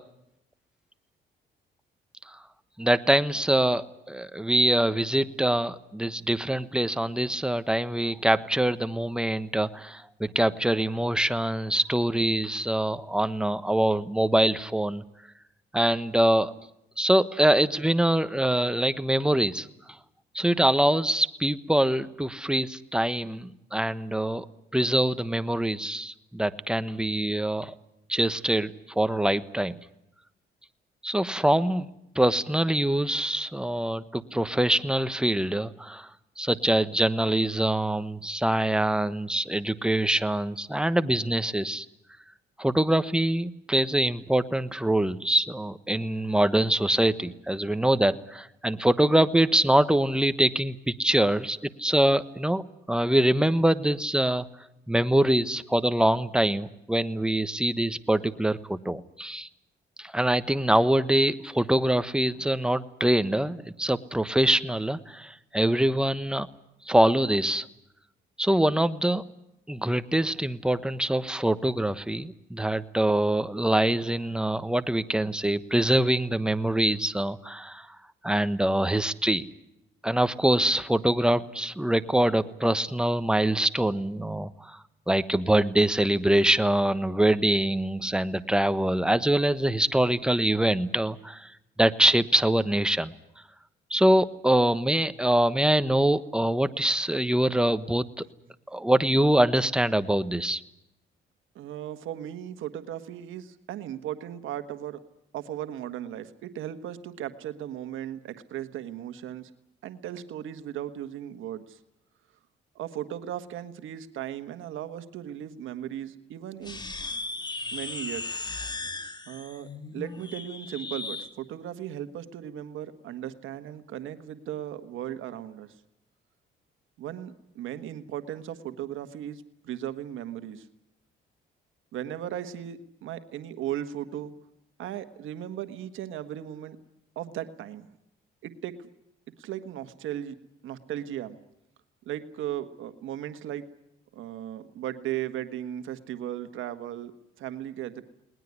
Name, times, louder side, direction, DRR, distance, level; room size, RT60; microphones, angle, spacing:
voice 1, 2.8-15.0 15.7-16.5 17.0-19.7 20.3-24.4 24.7-27.7 28.1-29.7 31.0-31.9 32.1-36.1 36.4-41.8 42.6-54.5 54.9-59.5 60.0-66.5 66.8-67.7 68.4-69.3 69.7-77.9 78.2-79.5 80.0-84.8 85.1-91.5 91.8-93.1 93.9-98.3 98.7-100.6, right 1 dB, 5° right, 12 dB, 1.2 m, -24 dB
voice 2, 101.5-105.0 105.3-109.5 109.8-111.8 112.7-116.8 117.7-118.3 119.3-125.7 127.0-130.7 131.9-134.3 134.8-136.8 137.1-137.9 138.4-138.9 139.4-140.3 140.6-141.4 142.0-143.6 144.1-147.1 147.4-148.0, right 11 dB, 80° right, 10 dB, 1.5 m, -36 dB
sound 1, 116.6-121.3, left 3 dB, 20° left, 1.9 m, -36 dB
21.0 x 19.5 x 9.6 m, 0.82 s
cardioid pair, 90°, 20 cm